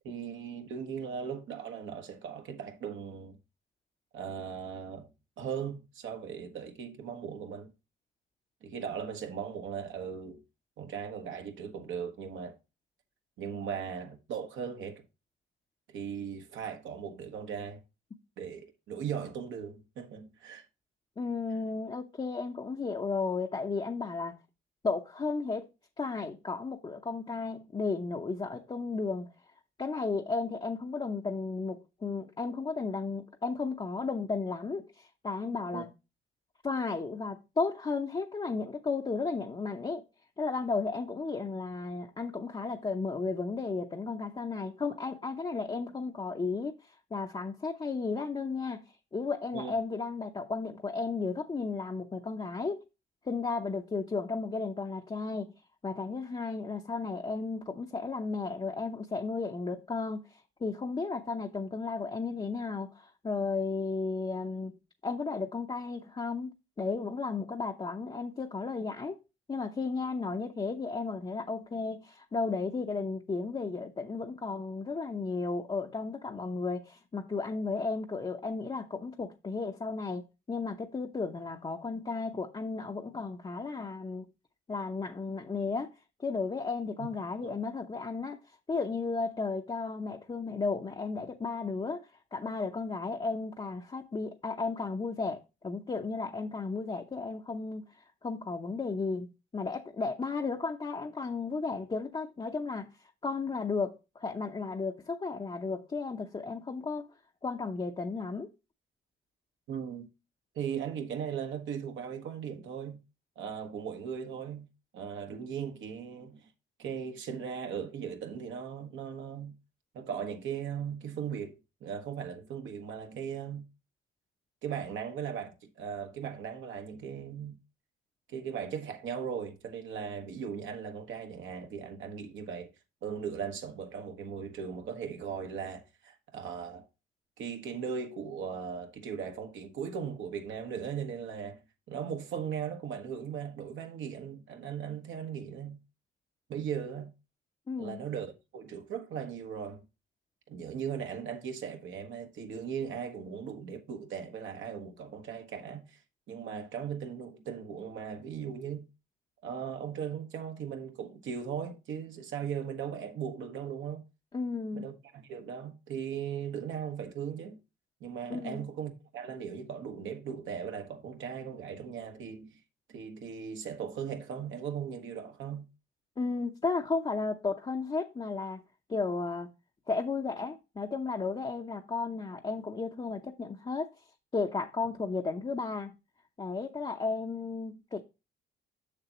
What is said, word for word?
thì đương nhiên là lúc đó là nó sẽ có cái tác động ờ, hơn so với tới cái cái mong muốn của mình. Thì khi đó là mình sẽ mong muốn là ừ con trai con gái gì trước cũng được, nhưng mà nhưng mà tốt hơn hết thì phải có một đứa con trai để nối dõi tông đường. Ừm, ok em cũng hiểu rồi, tại vì anh bảo là tốt hơn hết phải có một đứa con trai để nối dõi tông đường. Cái này em thì em không có đồng tình một em không có tình đồng em không có đồng tình lắm. Tại anh bảo là Ừ. phải và tốt hơn hết, tức là những cái câu từ rất là nhấn mạnh ấy. Tức là ban đầu thì em cũng nghĩ rằng là anh cũng khá là cởi mở về vấn đề tính con cái sau này. Không, em em cái này là em không có ý là phán xét hay gì với anh đâu nha. Ý của em là Ừ. em chỉ đang bày tỏ quan điểm của em dưới góc nhìn là một người con gái sinh ra và được chiều chuộng trong một gia đình toàn là trai. Và cái thứ hai nữa là sau này em cũng sẽ làm mẹ, rồi em cũng sẽ nuôi dạy những đứa con, thì không biết là sau này chồng tương lai của em như thế nào, rồi ừm, em có đợi được con trai hay không. Đấy vẫn là một cái bài toán em chưa có lời giải. Nhưng mà khi nghe anh nói như thế thì em vẫn thấy là ok. Đâu đấy thì cái định kiến về giới tính vẫn còn rất là nhiều ở trong tất cả mọi người. Mặc dù anh với em kiểu em nghĩ là cũng thuộc thế hệ sau này, nhưng mà cái tư tưởng là có con trai của anh nó vẫn còn khá là là nặng nặng nề á. Chứ đối với em thì con gái thì em nói thật với anh á, ví dụ như trời cho mẹ thương mẹ độ mà em đã được ba đứa, cả ba đứa con gái, em càng happy à, em càng vui vẻ, đúng kiểu như là em càng vui vẻ chứ em không không có vấn đề gì. Mà để để ba đứa con trai em càng vui vẻ, kiểu nó nói chung là con là được, khỏe mạnh là được, sức khỏe là được, chứ em thực sự em không có quan trọng giới tính lắm. Ừ. Thì anh nghĩ cái này là nó tùy thuộc vào cái quan điểm thôi, à, của mỗi người thôi. À, đương nhiên cái cái sinh ra ở cái giới tính thì nó nó nó nó có những cái cái phân biệt, à, không phải là cái phân biệt mà là cái cái bản năng với lại bản ờ, cái bản năng với lại những cái cái cái bản chất khác nhau rồi, cho nên là ví dụ như anh là con trai chẳng hạn thì anh anh nghĩ như vậy. Hơn nữa là anh sống ở trong một cái môi trường mà có thể gọi là ờ, cái cái nơi của ờ, cái triều đại phong kiến cuối cùng của Việt Nam nữa, cho nên là nó một phần nào nó cũng ảnh hưởng. Nhưng mà đối với anh nghĩ anh anh anh, anh theo anh nghĩ này, bây giờ á, Ừ. là nó đỡ hồi trước rất là nhiều rồi. Nhớ như hồi nãy anh anh chia sẻ với em ấy, thì đương nhiên ai cũng muốn đủ đẹp đủ tệ, với lại ai cũng muốn có con trai cả. Nhưng mà trong cái tình tình huống mà ví dụ như ờ, ông trời không cho thì mình cũng chịu thôi, chứ sao giờ mình đâu có ép buộc được đâu, đúng không? Ừ. Mình đâu có ép gì được đâu, thì đứa nào cũng phải thương chứ. Nhưng Ừ. mà em có công nhận là nếu như có đủ nếp đủ tệ và lại có con trai con gái trong nhà thì thì thì sẽ tốt hơn hết không? Em có công nhận điều đó không? Ừm, tức là không phải là tốt hơn hết mà là kiểu ờ, sẽ vui vẻ. Nói chung là đối với em là con nào em cũng yêu thương và chấp nhận hết, kể cả con thuộc giới tính thứ ba. Đấy, tức là em kể,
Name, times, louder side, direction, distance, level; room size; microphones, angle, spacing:
voice 1, 0.0-3.4 4.1-5.1 5.4-7.7 8.6-10.4 10.8-12.6 13.4-15.0 15.9-17.8 18.4-20.6 35.7-35.8 49.5-49.7 87.0-87.1 87.4-87.6 109.7-110.1 110.5-113.0 113.4-114.7 114.9-116.5 116.8-119.6 119.9-121.5 121.8-123.6 124.6-127.6 128.3-132.7 133.0-136.9 137.4-141.6 141.9-145.8 146.5-147.1 147.8-149.8 150.5-156.0 156.3-158.8 159.4-164.0 164.7-167.6 168.0-172.5 172.9-175.6, right 7 dB, 75° right, 1.3 m, -38 dB
voice 2, 21.2-24.4 24.8-25.7 26.0-29.3 29.8-35.9 36.6-40.0 40.4-52.8 53.3-55.5 55.8-64.7 65.0-66.5 66.8-69.2 69.5-84.3 84.7-85.9 86.2-88.4 88.7-97.8 98.2-102.9 103.2-107.1 107.4-108.5 147.7-148.0 164.3-164.9 168.3-168.7 176.2-178.6 178.9-179.5 179.9-183.9 184.3-185.9 186.4-188.0, left 4 dB, 25° left, 0.7 m, -34 dB
6.8 x 6.7 x 2.9 m
cardioid pair, 90°, 20 cm